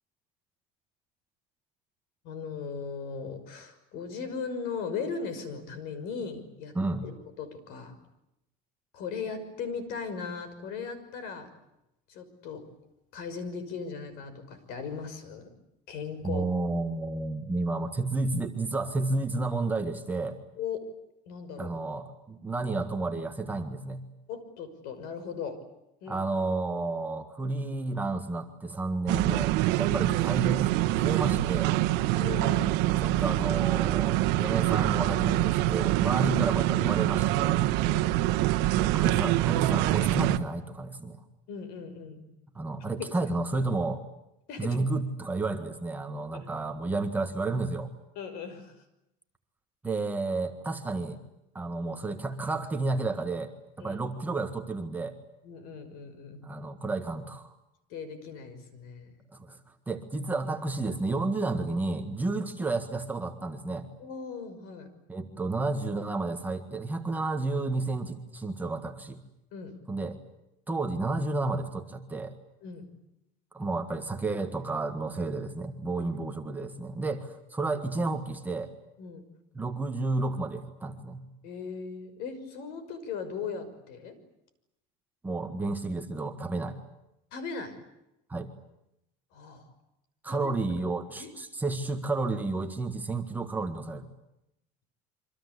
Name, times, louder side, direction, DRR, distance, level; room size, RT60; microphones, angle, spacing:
voice 1, 2.2-7.1 7.4-8.0 8.9-11.5 12.1-12.7 13.1-15.5 15.9-16.5 20.5-20.9 21.3-21.7 24.3-25.6 26.0-26.2 29.9-30.0 32.2-32.8 37.9-38.1 41.5-42.2 43.0-43.2 44.5-44.8 46.3-46.5 48.2-48.8 53.8-54.0 55.4-56.5 57.9-59.1 62.3-62.4 64.0-64.9 69.5-69.8 72.6-72.9 76.0-76.1 79.0-79.2 81.4-84.2 87.3-87.8 89.3-89.7 90.3-90.5 91.2-91.3, left 5 dB, 60° left, 12 dB, 6.0 m, -38 dB
voice 2, 6.7-7.1 16.2-20.4 21.6-24.0 26.1-31.8 33.0-37.7 38.7-41.2 42.6-44.0 44.6-47.9 49.8-51.2 51.6-53.5 53.8-55.2 56.4-57.5 59.3-59.6 59.9-63.9 65.1-69.2 69.9-70.2 70.7-72.3 73.5-78.7 79.6-81.2 85.2-86.8 88.3-88.5 90.2-94.1, right 3 dB, 10° right, 5 dB, 1.8 m, -31 dB
sound 1, 29.1-40.4, right 16 dB, 65° right, 1.5 m, -25 dB
27.5 x 25.5 x 8.3 m, 0.86 s
cardioid pair, 170°, 18 cm